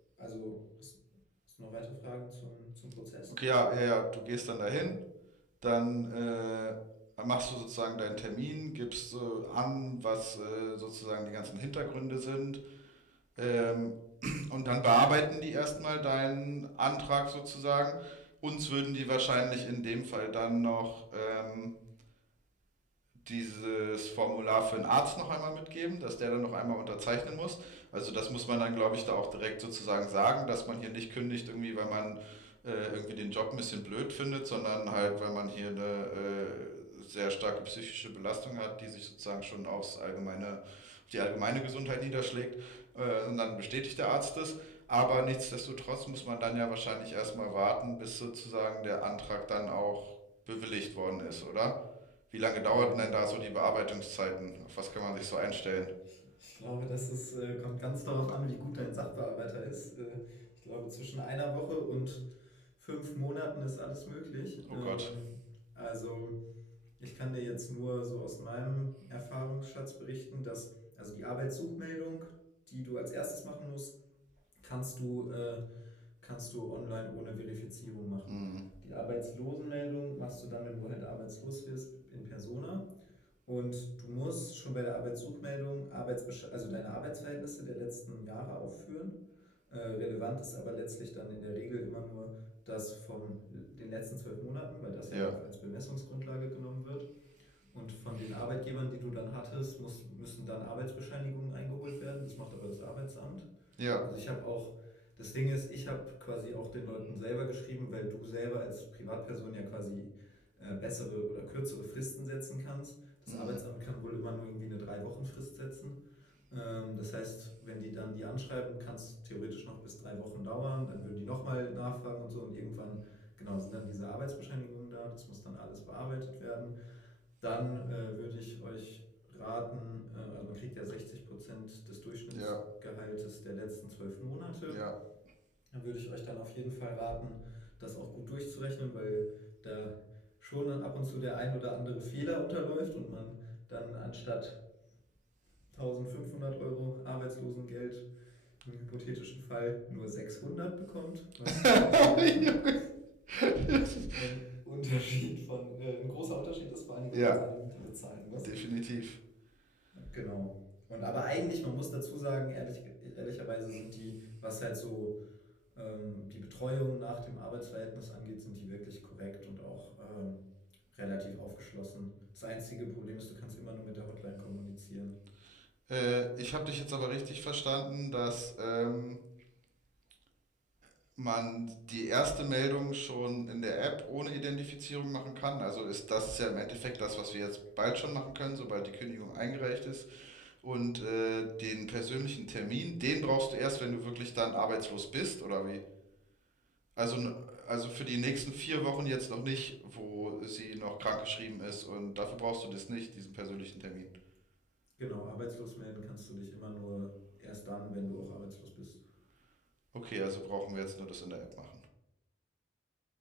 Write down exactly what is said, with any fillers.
Also, hast du noch weitere Fragen zum, zum Prozess? Okay, ja, ja, ja, du gehst dann dahin, dann äh, machst du sozusagen deinen Termin, gibst äh, an, was äh, sozusagen die ganzen Hintergründe sind, ähm, und dann bearbeiten die erstmal deinen Antrag sozusagen. Uns würden die wahrscheinlich in dem Fall dann noch ähm, dieses Formular für den Arzt noch einmal mitgeben, dass der dann noch einmal unterzeichnen muss. Also das muss man dann, glaube ich, da auch direkt sozusagen sagen, dass man hier nicht kündigt irgendwie, weil man äh, irgendwie den Job ein bisschen blöd findet, sondern halt, weil man hier eine äh, sehr starke psychische Belastung hat, die sich sozusagen schon aufs allgemeine, auf die allgemeine Gesundheit niederschlägt. Äh, und dann bestätigt der Arzt das. Aber nichtsdestotrotz muss man dann ja wahrscheinlich erstmal warten, bis sozusagen der Antrag dann auch bewilligt worden ist, oder? Wie lange dauern denn da so die Bearbeitungszeiten? Auf was kann man sich so einstellen? Ich glaube, das ist, äh, kommt ganz darauf an, wie gut dein Sachbearbeiter ist. Äh, ich glaube, zwischen einer Woche und fünf Monaten ist alles möglich. Oh Gott. Ähm, also ich kann dir jetzt nur so aus meinem Erfahrungsschatz berichten, dass also die Arbeitssuchmeldung, die du als erstes machen musst, kannst du, äh, kannst du online ohne Verifizierung machen. Mhm. Die Arbeitslosenmeldung machst du dann, wenn du halt arbeitslos wirst, in Persona. Und du musst schon bei der Arbeitssuchmeldung Arbeitsbesch- also deine Arbeitsverhältnisse der letzten Jahre aufführen. Äh, relevant ist aber letztlich dann in der Regel immer nur das von den letzten zwölf Monaten, weil das ja, ja als Bemessungsgrundlage genommen wird. Und von den Arbeitgebern, die du dann hattest, muss, müssen dann Arbeitsbescheinigungen eingeholt werden. Das macht aber das Arbeitsamt. Ja. Also ich habe auch, das Ding ist, ich habe quasi auch den Leuten selber geschrieben, weil du selber als Privatperson ja quasi äh, bessere oder kürzere Fristen setzen kannst. Das mhm. Arbeitsamt kann wohl immer nur irgendwie eine drei Wochen Frist setzen. Ähm, das heißt, wenn die dann die anschreiben, kann es theoretisch noch bis drei Wochen dauern. Dann würden die nochmal nachfragen und so. Und irgendwann, genau, sind dann diese Arbeitsbescheinigungen da. Das muss dann alles bearbeitet werden. Dann äh, würde ich euch raten, äh, also man kriegt ja sechzig Prozent des Durchschnittsgehaltes ja. der letzten zwölf Monate. Ja. Dann würde ich euch dann auf jeden Fall raten, das auch gut durchzurechnen, weil da schon ab und zu der ein oder andere Fehler unterläuft und man dann anstatt eintausendfünfhundert Euro Arbeitslosengeld im hypothetischen Fall nur sechshundert bekommt. Unterschied von, äh, ein großer Unterschied ist vor allem, ja, die bezahlen muss. Definitiv. Genau. Und aber eigentlich, man muss dazu sagen, ehrlich, ehrlicherweise sind die, was halt so ähm, die Betreuung nach dem Arbeitsverhältnis angeht, sind die wirklich korrekt und auch ähm, relativ aufgeschlossen. Das einzige Problem ist, du kannst immer nur mit der Hotline kommunizieren. Äh, ich habe dich jetzt aber richtig verstanden, dass ähm man die erste Meldung schon in der App ohne Identifizierung machen kann. Also ist das ist ja im Endeffekt das, was wir jetzt bald schon machen können, sobald die Kündigung eingereicht ist. Und äh, den persönlichen Termin, den brauchst du erst, wenn du wirklich dann arbeitslos bist, oder wie? Also, also für die nächsten vier Wochen jetzt noch nicht, wo sie noch krankgeschrieben ist, und dafür brauchst du das nicht, diesen persönlichen Termin. Genau, arbeitslos melden kannst du dich immer nur erst dann, wenn du auch arbeitslos bist. Okay, also brauchen wir jetzt nur das in der App machen.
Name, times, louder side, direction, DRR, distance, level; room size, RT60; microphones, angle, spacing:
voice 1, 0.2-1.0 1.6-3.3 52.7-53.1 56.1-65.3 65.7-66.4 67.0-70.7 70.9-72.3 72.7-73.9 74.6-82.9 83.5-97.1 97.4-103.5 104.0-127.2 127.4-129.0 129.3-132.5 132.8-134.8 135.7-140.0 140.4-144.6 145.7-152.5 154.2-159.0 159.9-160.6 160.9-165.3 165.8-170.4 170.9-175.2 205.0-209.0, equal, 65° left, -1 dB, 1.1 m, -41 dB
voice 2, 3.4-5.0 5.6-6.7 7.2-13.0 13.4-13.9 14.2-21.7 23.3-50.1 50.5-51.7 52.3-55.9 64.7-65.1 78.3-78.6 95.1-95.3 103.8-104.0 113.3-113.6 132.3-132.6 134.7-134.9 151.5-152.7 153.3-154.4 157.1-157.4 158.4-159.2 175.4-179.2 181.2-195.8 197.0-204.1 210.0-211.7, right 3 dB, 45° right, 5 dB, 0.5 m, -34 dB
4.0 x 3.5 x 2.6 m, 0.81 s
head